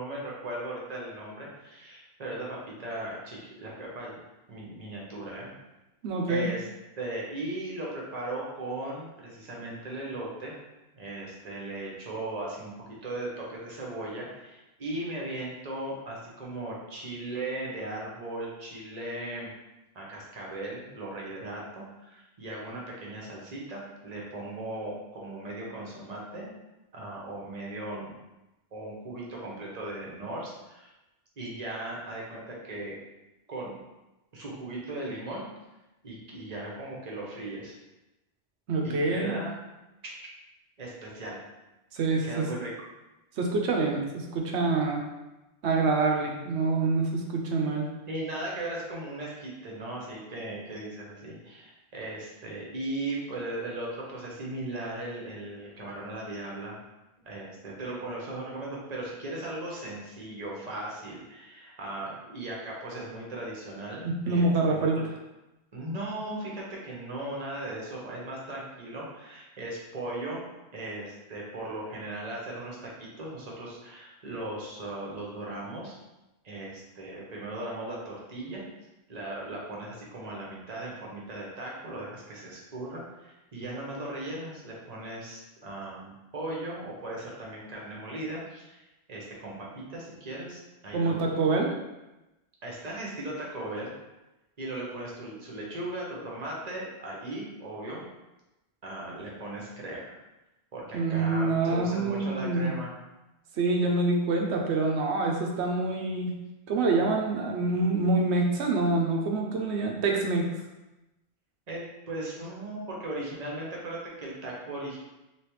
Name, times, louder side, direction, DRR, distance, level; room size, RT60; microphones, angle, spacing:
voice 1, 0.0-4.2 4.5-5.5 6.3-6.7 7.0-10.5 10.9-19.5 19.9-26.5 26.9-28.1 28.7-30.9 31.4-33.0 33.5-33.7 34.3-35.4 36.0-37.7 38.8-39.5 40.0-40.1 40.8-41.4 42.2-42.7 44.6-44.7 48.1-56.8 57.3-64.9 65.7-70.4 70.7-75.9 76.4-78.6 79.1-91.5 92.6-93.9 94.6-98.0 98.8-100.0 100.7-102.9 111.7-115.0, right 1 dB, 40° right, -4 dB, 0.9 m, -37 dB
voice 2, 6.0-6.5 38.7-39.4 41.9-42.6 43.4-45.0 45.6-47.9 64.0-65.0 90.9-91.7 100.9-102.7 103.6-106.4 106.7-110.5, right 3 dB, 80° right, 1 dB, 0.9 m, -26 dB
3.3 x 3.0 x 3.0 m, 1.0 s
omnidirectional pair, 1.1 m